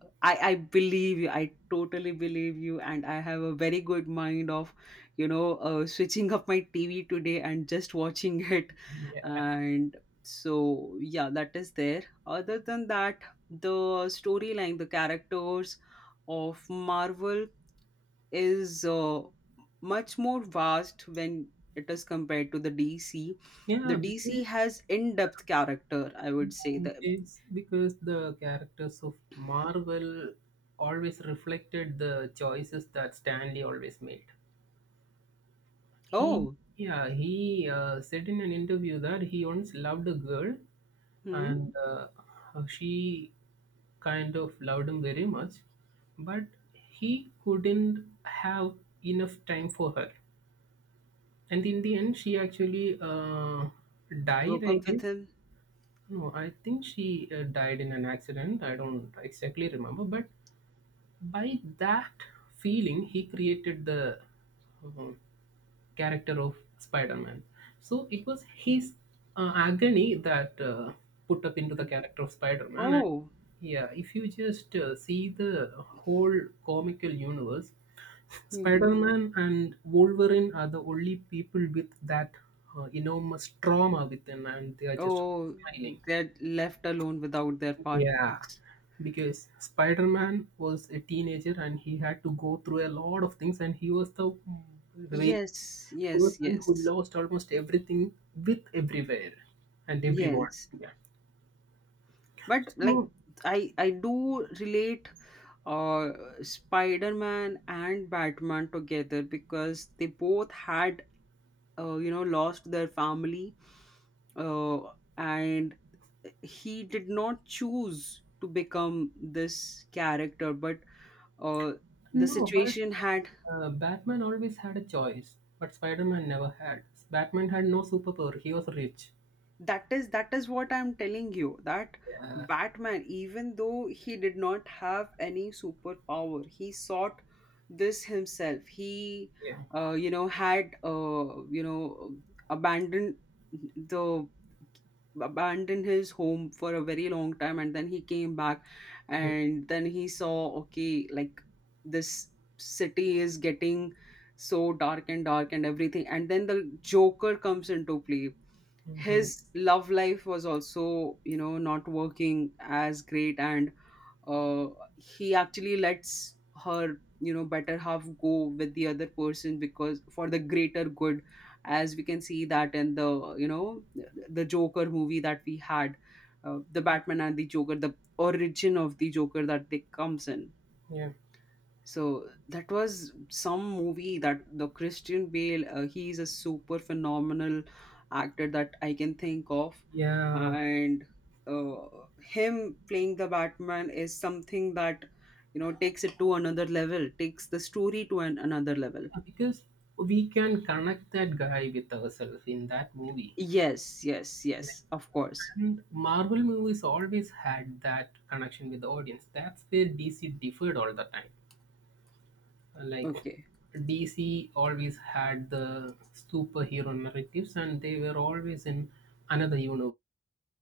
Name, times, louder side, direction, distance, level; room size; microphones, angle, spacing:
voice 1, 0.2-9.9 10.2-17.5 18.3-19.3 19.8-21.5 21.8-27.1 36.1-36.5 41.2-41.6 54.4-54.8 55.0-55.3 71.8-71.9 72.8-73.3 78.5-78.9 85.0-88.0 95.1-95.5 95.9-96.6 100.1-100.4 102.5-103.0 103.4-105.0 105.3-111.0 111.8-113.5 114.4-115.7 116.4-121.1 121.4-121.8 122.2-123.3 129.7-131.9 132.3-137.2 137.7-139.3 139.7-142.2 142.5-143.2 143.5-144.3 145.2-151.3 151.8-152.2 152.6-153.9 154.4-158.3 159.0-163.7 164.0-167.0 167.2-175.9 176.4-177.9 178.2-180.5 181.9-189.8 190.3-191.0 191.5-195.0 195.5-199.1 203.4-205.5 213.0-213.4, equal, ahead, 0.4 m, -31 dB
voice 2, 8.9-9.4 23.7-24.4 26.4-30.3 30.8-34.2 36.2-36.5 36.8-40.6 41.3-42.1 42.4-43.3 44.0-45.5 46.2-46.5 47.0-50.1 51.5-53.7 54.1-55.0 56.1-60.3 61.2-62.3 62.6-64.2 64.8-65.2 66.0-66.5 66.9-68.9 69.4-70.9 71.3-73.0 73.6-77.6 78.0-82.3 82.7-85.1 85.6-86.0 87.9-88.4 88.7-88.8 89.0-89.4 89.8-94.6 95.0-95.4 96.1-99.3 99.9-100.9 102.4-102.5 102.8-103.1 122.1-122.7 123.1-125.2 125.6-126.8 127.1-128.9 132.1-132.5 139.4-139.7 149.2-149.3 158.9-159.3 180.9-181.1 189.9-190.6 199.1-199.6 200.0-203.3 204.6-204.7 205.4-211.3 212.7-213.2 213.7-215.9 216.3-218.9 219.3-219.9, right 4 dB, 60° right, 0.6 m, -31 dB
3.5 x 2.1 x 2.5 m
head